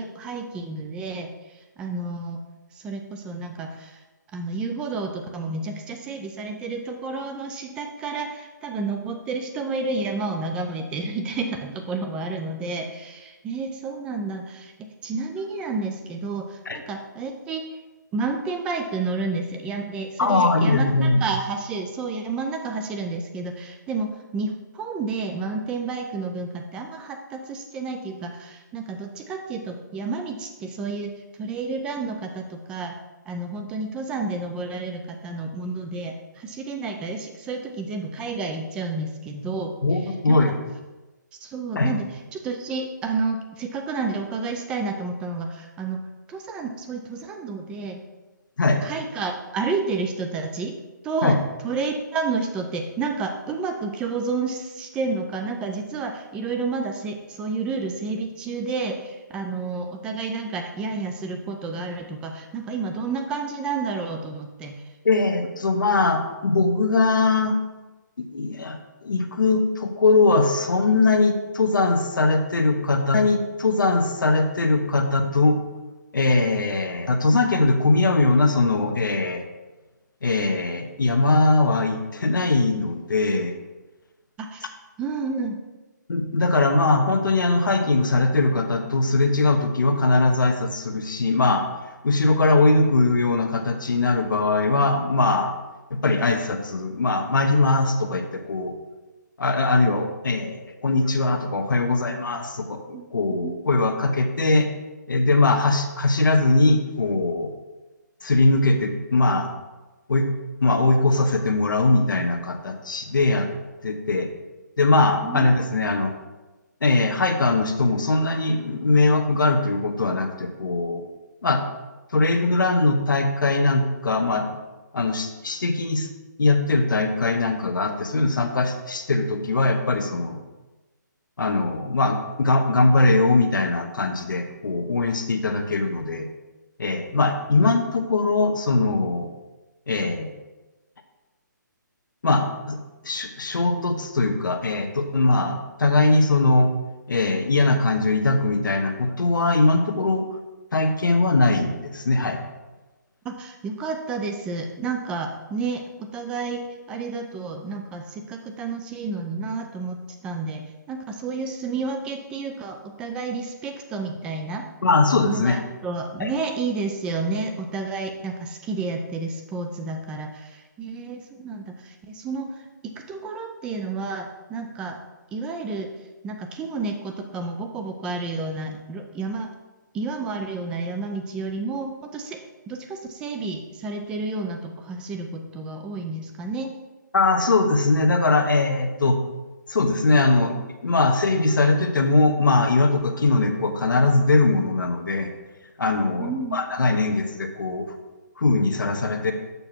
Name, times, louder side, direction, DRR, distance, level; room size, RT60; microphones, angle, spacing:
voice 1, 0.0-1.3 1.8-2.4 2.8-4.0 4.3-17.6 18.1-31.1 31.4-32.9 33.3-39.7 40.3-40.4 41.4-42.1 42.3-46.0 46.3-48.0 48.8-50.7 51.0-51.4 51.6-64.8 84.4-84.7 85.0-85.6 102.9-103.1 103.4-103.5 115.2-115.5 153.2-155.8 156.1-164.7 165.2-172.5 173.0-175.0 175.3-175.9 176.2-179.5 179.9-182.4 182.7-186.7 196.2-196.6, right 3 dB, 10° right, 4 dB, 0.4 m, -30 dB
voice 2, 20.2-21.2 39.8-40.6 41.7-42.0 48.6-48.8 51.2-51.4 65.0-67.6 68.3-75.6 76.1-79.4 80.2-83.5 86.1-91.7 92.0-95.5 95.9-98.7 99.4-104.7 105.1-107.5 108.2-109.5 110.1-110.3 110.6-113.5 113.8-114.3 114.8-116.1 116.8-121.0 121.4-121.6 122.1-124.5 124.9-126.1 126.4-130.4 131.4-136.3 136.8-139.3 139.9-140.3 142.2-142.8 143.0-146.7 147.1-150.3 150.7-152.4 164.8-165.6 166.2-166.3 187.1-189.2 189.7-190.5 190.8-195.3 195.8-197.9 198.4-199.3, left 3 dB, 85° left, 5 dB, 1.0 m, -21 dB
6.8 x 5.8 x 4.4 m, 1.1 s
hypercardioid pair, 160°, 10 cm